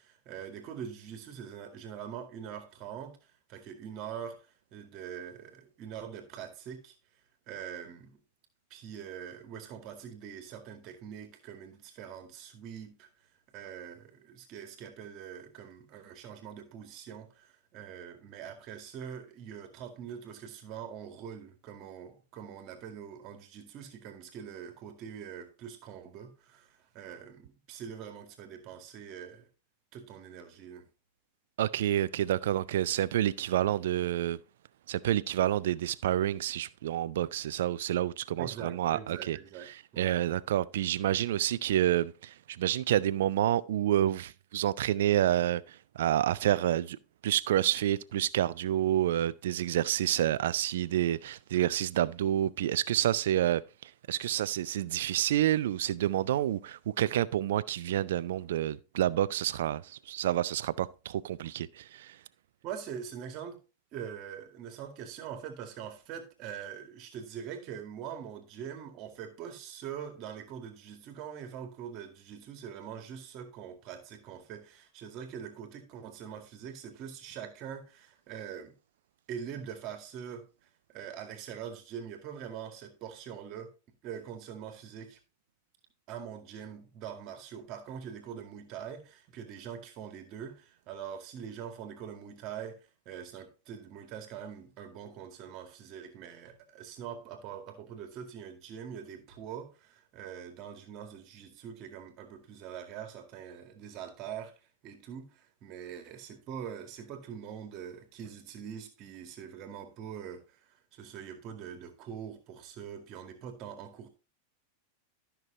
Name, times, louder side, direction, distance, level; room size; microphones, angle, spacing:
voice 1, 0.0-3.2 3.5-4.4 4.7-6.9 7.5-8.2 8.7-13.1 13.5-29.5 29.9-30.8 38.4-39.7 39.9-40.1 62.6-63.6 63.9-78.7 79.3-80.4 80.9-83.7 84.0-85.2 86.1-92.8 93.1-104.5 104.8-110.4 110.9-114.1, right 8 dB, 40° right, 2.1 m, -43 dB
voice 2, 31.6-34.4 34.9-39.4 39.7-47.0 47.2-62.2, right 12 dB, 60° right, 0.4 m, -29 dB
13.5 x 6.1 x 2.9 m
figure-of-eight pair, 90°, 0 cm